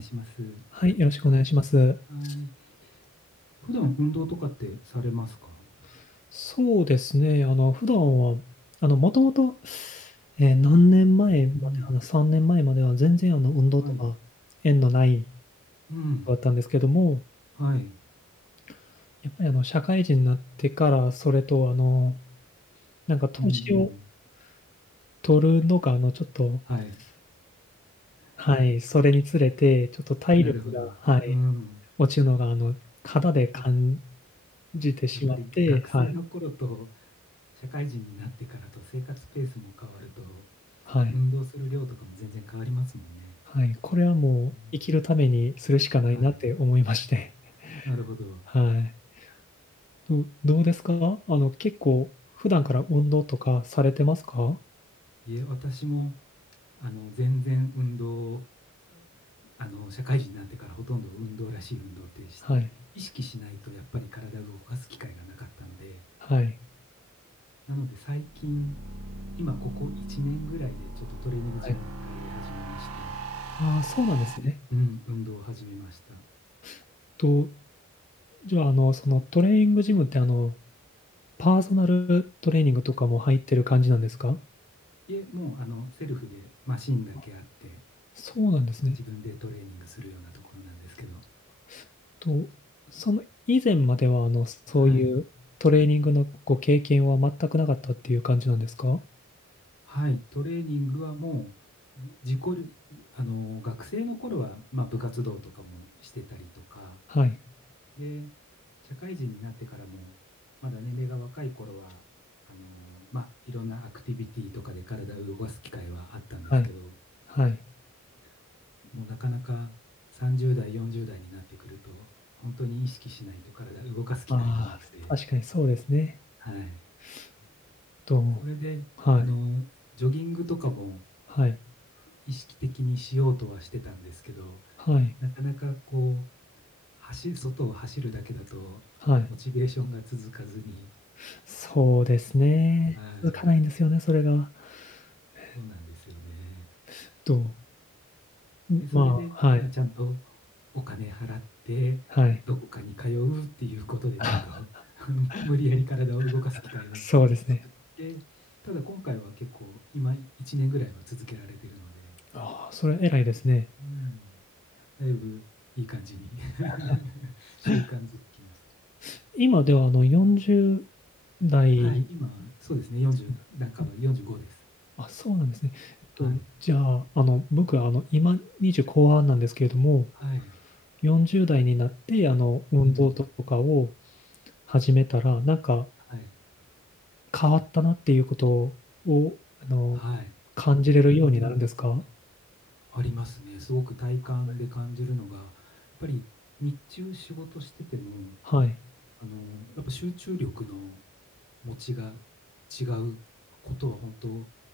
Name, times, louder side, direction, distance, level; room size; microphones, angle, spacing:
voice 1, 0.0-0.6 2.1-3.0 3.6-5.6 11.6-11.9 13.8-14.1 15.9-16.3 17.6-18.0 23.4-24.0 26.7-27.0 28.2-28.3 30.4-30.9 31.3-31.8 35.1-37.1 37.6-40.4 41.1-43.4 44.5-44.9 46.1-46.4 47.8-48.4 55.2-56.1 56.8-58.4 58.9-59.0 59.6-62.4 62.9-66.0 67.7-68.7 69.4-73.2 74.7-76.2 85.1-87.8 88.8-91.2 94.8-95.1 99.9-101.5 101.9-107.0 108.0-108.3 108.8-110.1 110.6-112.0 112.5-116.9 118.9-119.7 120.1-122.1 122.4-125.1 126.4-126.8 128.4-128.8 129.1-129.6 130.0-131.0 132.3-134.6 135.2-136.2 137.0-138.8 139.4-140.9 142.9-143.5 145.5-146.7 148.8-149.3 149.6-150.4 150.7-151.4 151.7-152.0 152.4-154.6 155.0-157.0 158.0-158.2 158.6-162.2 163.8-164.4 165.0-165.4 165.8-168.1 168.4-168.5 171.8-174.6 176.2-176.4 180.1-180.6 182.9-183.2 186.1-186.3 189.9-190.3 191.2-191.5 192.9-196.2 196.6-198.4 199.2-201.0 201.6-202.2 202.7-203.1 203.6-204.4, left 1 dB, 75° left, 3.7 m, -32 dB
voice 2, 0.7-2.3 5.9-6.1 6.3-8.4 8.8-11.6 11.9-14.1 14.6-15.3 16.3-17.2 18.7-18.8 19.2-22.2 23.1-23.9 25.2-26.6 28.4-31.3 32.0-32.8 33.0-34.0 34.7-36.1 40.9-41.1 43.5-47.3 47.6-47.9 48.5-49.3 50.1-52.1 52.4-54.6 62.4-62.7 66.2-66.6 71.6-71.8 73.5-74.6 76.6-76.8 77.2-77.6 78.4-80.5 81.4-84.4 88.2-89.0 91.7-91.8 92.2-92.5 92.9-95.2 95.6-99.0 107.1-107.4 116.4-116.7 117.3-117.6 124.3-126.2 127.0-127.3 128.1-128.4 129.0-129.3 131.3-131.6 134.8-135.1 139.0-139.3 141.2-145.0 145.4-145.6 146.9-147.5 148.7-149.6 152.1-152.4 154.2-154.5 154.7-154.8 155.3-155.5 156.2-156.3 156.7-157.6 162.3-163.7 166.6-167.0 167.6-167.9 169.0-170.8 171.4-172.0 173.8-173.9 175.0-180.1 181.0-183.9 184.7-185.9 187.3-188.7 189.0-189.4 189.6-190.0 190.6-192.1 198.4-198.8, left 2 dB, 35° left, 0.5 m, -23 dB
Sci-fi Explosion Build-Up, 68.2-74.4, right 2 dB, 80° right, 1.7 m, -38 dB
14.5 x 5.8 x 2.8 m
head